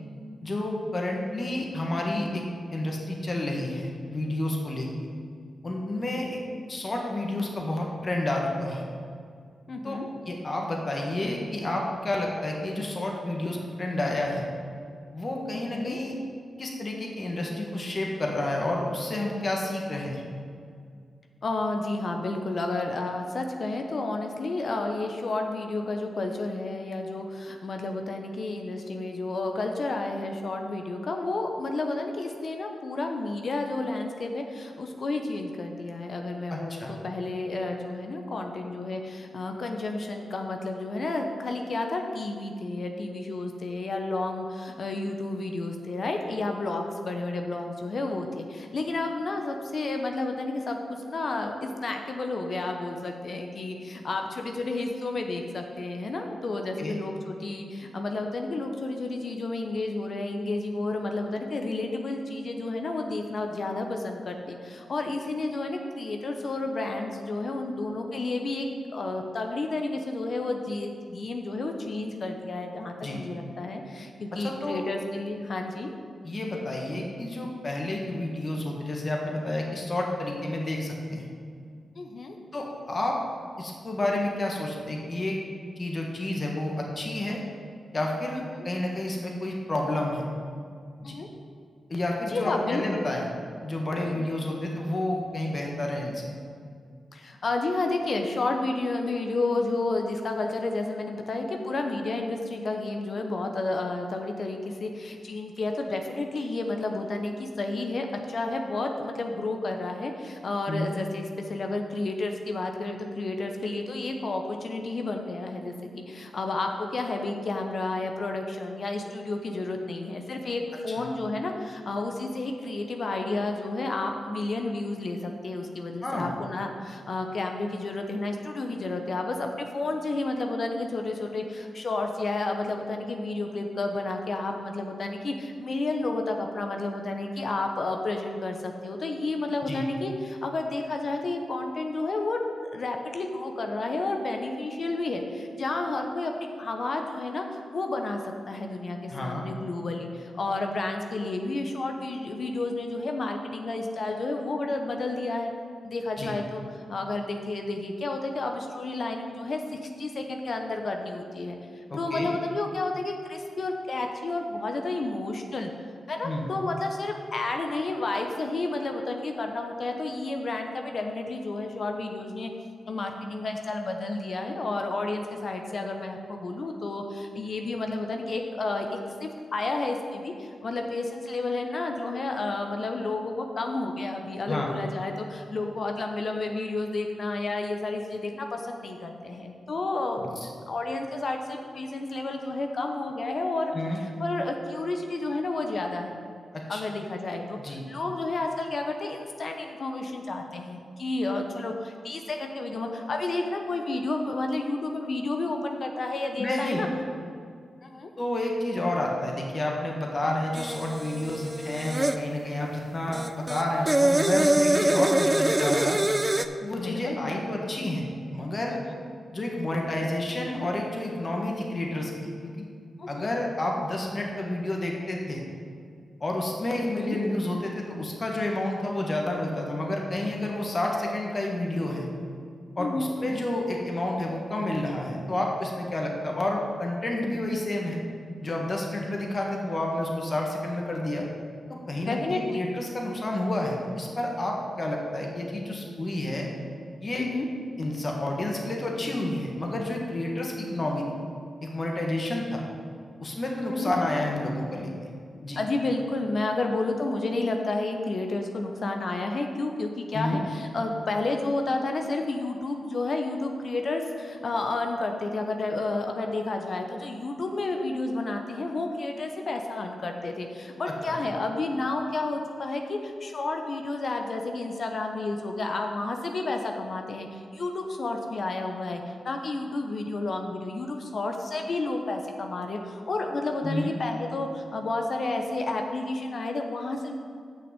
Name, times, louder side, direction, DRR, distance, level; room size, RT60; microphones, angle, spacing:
voice 1, 0.4-2.4 2.7-4.9 5.6-6.4 6.7-8.8 9.8-10.0 10.3-14.5 15.1-16.1 16.6-20.2 36.5-36.9 56.8-57.0 73.0-73.2 74.4-74.8 76.2-81.3 82.5-83.2 83.6-85.4 85.8-87.4 87.9-90.2 91.0-91.1 91.9-93.2 93.6-96.3 110.7-110.9 121.0-121.1 126.0-126.3 139.7-139.8 149.1-149.4 156.2-156.3 161.9-162.3 166.2-166.5 184.5-184.7 190.1-190.3 193.7-194.0 196.5-196.8 197.6-197.8 206.4-206.9 208.2-216.0 216.6-218.1 218.3-218.8 219.3-222.6 223.1-225.4 226.2-232.1 232.7-238.0 238.4-241.3 241.7-246.5 247.0-247.2 247.8-251.1 251.6-252.6 253.2-255.1 255.4-255.6 260.1-260.4 270.9-271.2 283.6-283.9, left 1 dB, 45° left, 0 dB, 1.7 m, -30 dB
voice 2, 9.7-10.1 15.7-16.0 21.4-50.8 51.0-75.9 82.0-82.3 88.5-88.6 91.0-91.3 92.3-92.8 94.0-94.3 97.1-146.3 146.6-155.5 155.8-156.6 156.9-161.6 162.0-165.7 166.1-172.5 172.9-193.7 194.2-196.2 196.7-206.9 207.8-208.1 216.7-217.3 223.0-223.3 226.8-227.2 232.8-233.2 242.0-242.7 247.1-247.5 253.7-253.9 255.5-287.1, left 2 dB, 60° left, 3 dB, 0.9 m, -31 dB
sound 1, 210.5-212.2 213.1-216.5, right 1 dB, 20° right, 0.6 m, -24 dB
6.7 x 6.1 x 7.5 m, 2.2 s
supercardioid pair, 45°, 0 cm